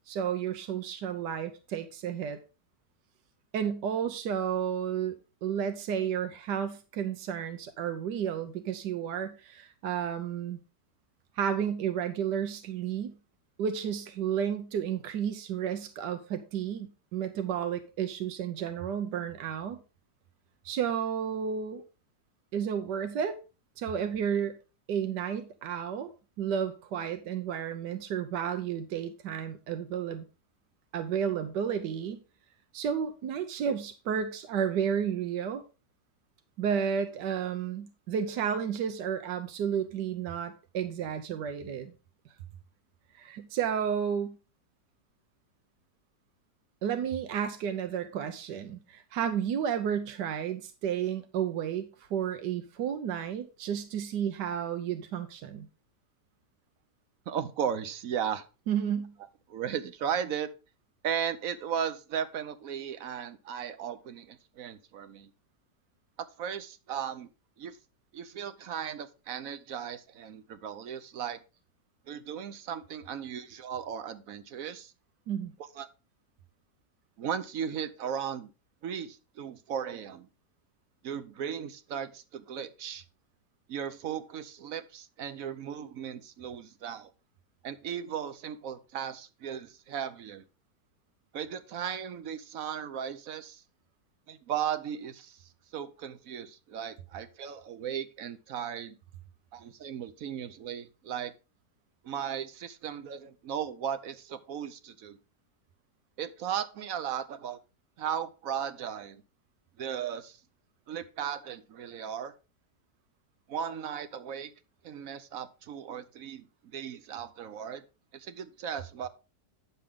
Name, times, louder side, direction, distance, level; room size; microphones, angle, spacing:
voice 1, 0.1-2.4 3.5-5.2 5.4-10.6 11.3-13.1 13.6-19.8 20.6-21.8 22.5-23.4 23.8-24.6 24.9-26.1 26.4-30.3 30.9-32.2 32.7-35.6 36.6-41.9 43.1-44.4 46.8-55.7 58.7-59.1 75.3-75.5, right 8 dB, 80° right, 1.4 m, -32 dB
voice 2, 57.3-58.5 59.5-60.5 61.0-65.3 66.2-67.3 67.6-67.8 68.1-71.4 72.1-74.9 75.7-75.9 77.2-78.5 78.8-80.3 81.0-83.0 83.7-87.1 87.6-90.4 91.3-93.6 94.3-99.0 99.5-101.3 102.0-105.2 106.2-107.6 108.0-109.2 109.8-110.4 110.9-112.3 113.5-114.5 114.8-117.8 118.1-119.1, right 8 dB, 60° right, 1.0 m, -36 dB
9.9 x 6.9 x 3.6 m
omnidirectional pair, 1.8 m